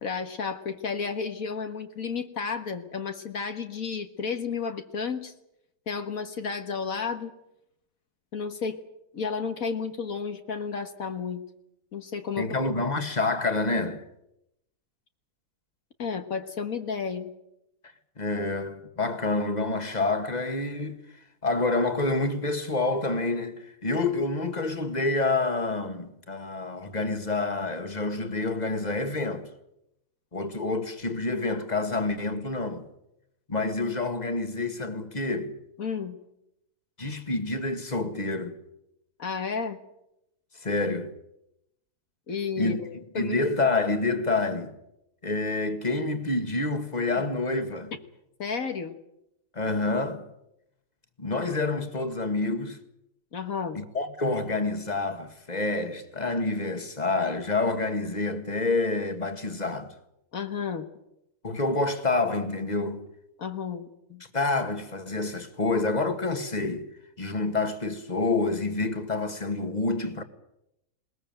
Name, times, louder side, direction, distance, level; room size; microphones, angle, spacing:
voice 1, 0.0-5.3 5.9-7.3 8.3-8.8 9.1-11.4 11.9-12.6 16.0-17.3 35.8-36.2 39.2-39.8 42.3-43.4 47.2-47.3 48.4-49.0 53.3-53.8 60.3-60.9 63.4-64.2, left 5 dB, 65° left, 1.8 m, -32 dB
voice 2, 12.4-14.0 18.2-21.0 21.4-29.5 30.3-32.9 33.5-35.6 37.0-38.6 40.6-41.1 42.6-42.8 43.2-44.7 45.2-47.9 49.5-50.3 51.2-52.8 53.8-59.9 61.4-63.1 64.3-66.9 67.2-70.2, left 3 dB, 30° left, 1.9 m, -28 dB
21.0 x 20.0 x 8.9 m
omnidirectional pair, 1.6 m